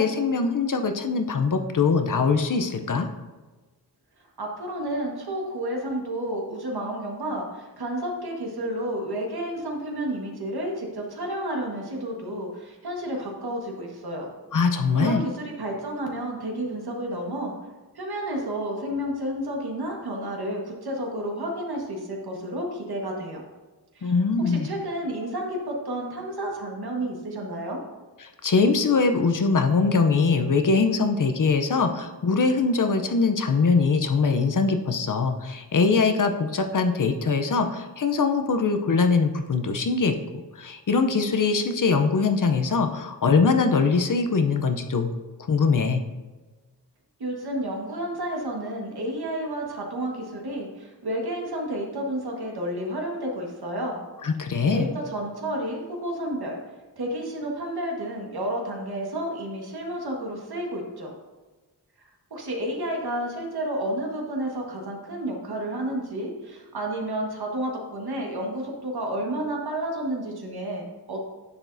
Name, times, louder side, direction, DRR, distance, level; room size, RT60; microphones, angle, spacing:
voice 1, 0.0-3.1 14.5-15.2 24.0-24.7 28.4-40.1 40.6-45.1 45.5-46.0 54.2-54.9, left 4 dB, 50° left, 6 dB, 0.7 m, -22 dB
voice 2, 4.4-14.3 14.9-17.5 17.9-23.4 23.9-24.1 24.4-27.8 47.2-54.0 54.7-56.6 57.0-61.1 62.3-71.2, right 1 dB, 70° right, 0 dB, 1.6 m, -31 dB
9.9 x 7.0 x 2.7 m, 1.3 s
wide cardioid pair, 115°, 40 cm